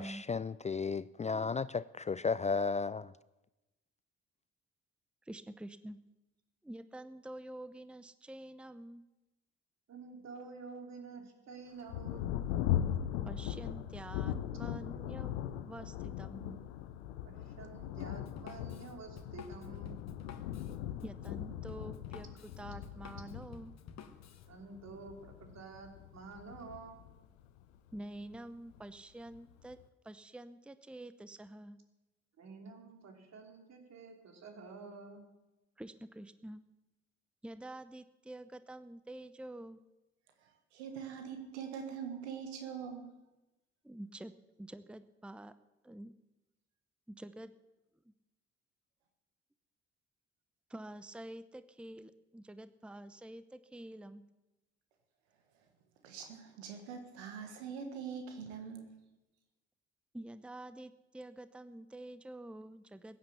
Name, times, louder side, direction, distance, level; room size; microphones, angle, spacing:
voice 1, 0.0-3.1, left 4 dB, 20° left, 0.4 m, -34 dB
voice 2, 5.3-6.0 6.6-9.0 13.3-15.3 15.7-16.6 21.0-23.7 27.9-29.8 30.0-31.8 35.8-36.6 37.4-39.8 43.8-45.5 45.8-46.1 47.1-47.5 48.0-48.1 50.7-54.2 60.1-63.2, right 1 dB, 5° right, 0.8 m, -47 dB
voice 3, 9.9-12.3 17.2-20.1 24.5-27.0 32.4-35.3, right 4 dB, 55° right, 3.1 m, -49 dB
Thunder, 11.9-27.9 28.7-28.8 29.4-29.8, left 11 dB, 90° left, 0.7 m, -39 dB
Drum kit, 18.0-24.5, left 7 dB, 55° left, 1.4 m, -52 dB
voice 4, 40.4-43.2 56.0-59.0, right 7 dB, 90° right, 1.5 m, -43 dB
16.0 x 10.0 x 7.1 m
hypercardioid pair, 50°, 32 cm